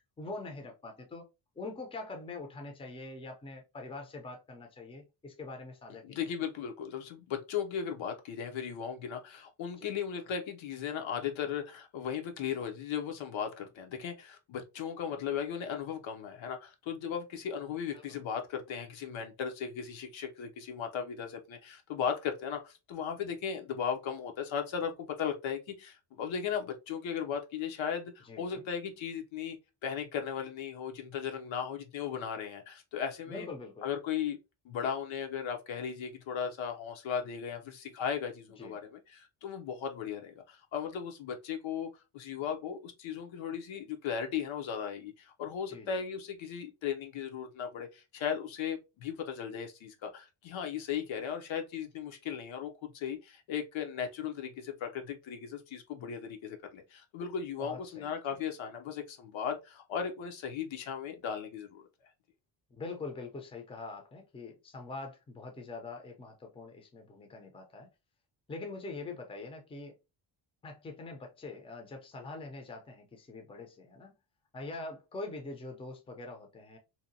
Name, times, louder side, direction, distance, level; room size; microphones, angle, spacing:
voice 1, 0.2-1.3 1.6-6.2 9.8-10.0 17.9-18.2 28.2-28.6 33.3-33.9 38.6-38.8 45.7-46.0 57.6-58.4 62.7-67.9 68.5-69.9 70.6-74.1 74.5-76.8, left 3 dB, 10° left, 0.5 m, -44 dB
voice 2, 6.0-29.6 29.8-33.5 33.8-34.4 34.6-41.9 42.1-61.8, left 7 dB, 65° left, 0.7 m, -37 dB
2.7 x 2.1 x 2.7 m
cardioid pair, 120°, 49 cm